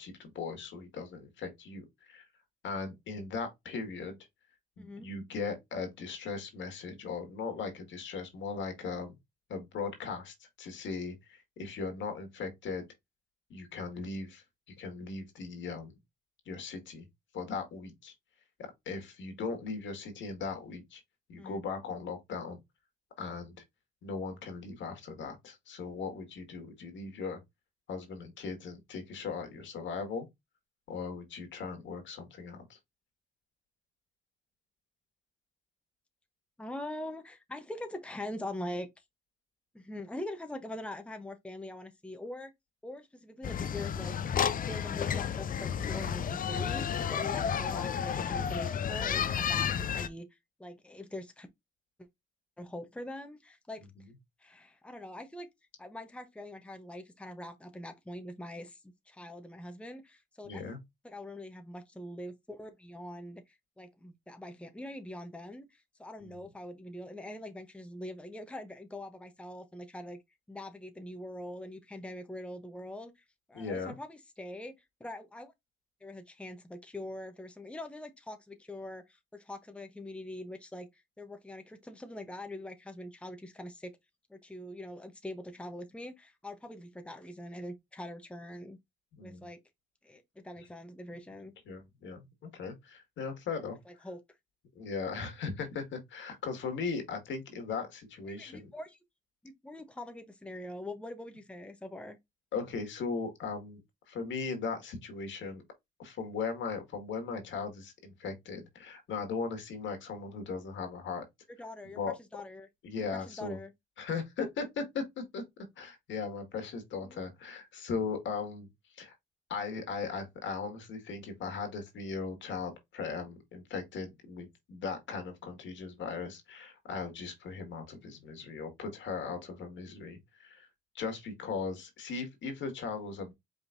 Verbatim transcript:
keep the boy so he doesn't infect you. And in that period, Mm-hmm. you get a distress message, or not like a distress, more like a, a broadcast to say if you're not infected, you can leave, you can leave the um your city for that week. Yeah, if you don't leave your city in that week, you go Mm. back on lockdown and no one can leave after that. So what would you do? Would you leave your husband and kids and take a shot at your survival, or would you try and work something out? Um, I think it depends on like mhm, I think it depends like whether or not if I have more family I want to see, or or specifically like if there's like if there's a whole lot of like tourism history or like a lot of American people, or that could be like if there's kind of hope for them. Like Mhm. I don't know. I feel like uh, my entire family, my entire life is kind of wrapped up in that point with my s- child and my husband. So like I feel Yeah. like I wouldn't really have much to live for beyond like m- that my family, you know, what I mean, beyond them. So I don't know Mhm. if I would even do it. And, and like venture just live like you know kind of go out by myself and like try to like navigate the new world, the new pandemic riddled world. Uh, so Yeah. I'd probably stay, but I I would. There was a chance of a cure, if there was some, you know, if there's like talks of a cure or talks of like a community in which like they're working on a cure, some- something like that. Maybe my husband and child were just kind of sick or too, you know, unstable to travel with me, I would probably leave for that reason and then try to return with Mm. like, i- if that makes sense, information Yeah. Yeah. Okay. Yeah, fair or enough. with like hope. Yeah. Because for me, I think in that Wait, wait, situation, before you before you complicate the scenario, what what, what would you say so far? okay, so um, for me in that situation, from where my from when my child is infected, now I don't want to seem like someone who doesn't have a heart, Your daughter, your but precious daughter, your yeah, precious so daughter. yeah, my precious daughter. So um, I I I, I honestly think if I had a three-year-old child pre um, infected with that kind of contagious virus, I would just put him out of his misery or put her out of her misery. Just because, see, if, if the child was a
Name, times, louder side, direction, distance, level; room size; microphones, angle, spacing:
voice 1, 0.0-2.3 2.6-4.2 4.8-9.2 9.5-12.9 13.5-15.9 16.5-17.0 17.3-18.1 18.9-21.0 21.3-22.6 23.2-23.5 24.0-27.4 27.9-30.3 30.9-32.8 60.4-60.8 66.2-66.4 73.5-73.9 89.1-89.5 91.7-94.1 94.8-98.7 102.5-103.8 104.1-105.6 106.0-111.2 112.0-112.1 112.8-113.6 114.0-119.2 119.5-130.7 130.9-133.3, left 5 dB, 70° left, 1.9 m, -38 dB
voice 2, 4.8-5.1 21.4-21.6 36.6-38.9 39.7-42.5 42.8-44.1 44.7-50.3 50.6-51.5 52.6-53.8 54.4-55.5 55.8-58.8 59.1-60.6 61.0-70.2 70.5-73.1 73.5-74.7 75.0-75.5 76.0-80.9 81.2-83.9 84.3-88.8 89.2-89.6 90.0-91.5 93.6-94.2 98.4-99.0 99.4-102.2 111.6-112.0 112.3-112.7 113.1-113.7 116.9-117.2, left 1 dB, 5° left, 0.8 m, -43 dB
sound 1, 43.4-50.1, left 8 dB, 45° left, 0.5 m, -32 dB
5.1 x 3.7 x 2.6 m
cardioid pair, 90°, 20 cm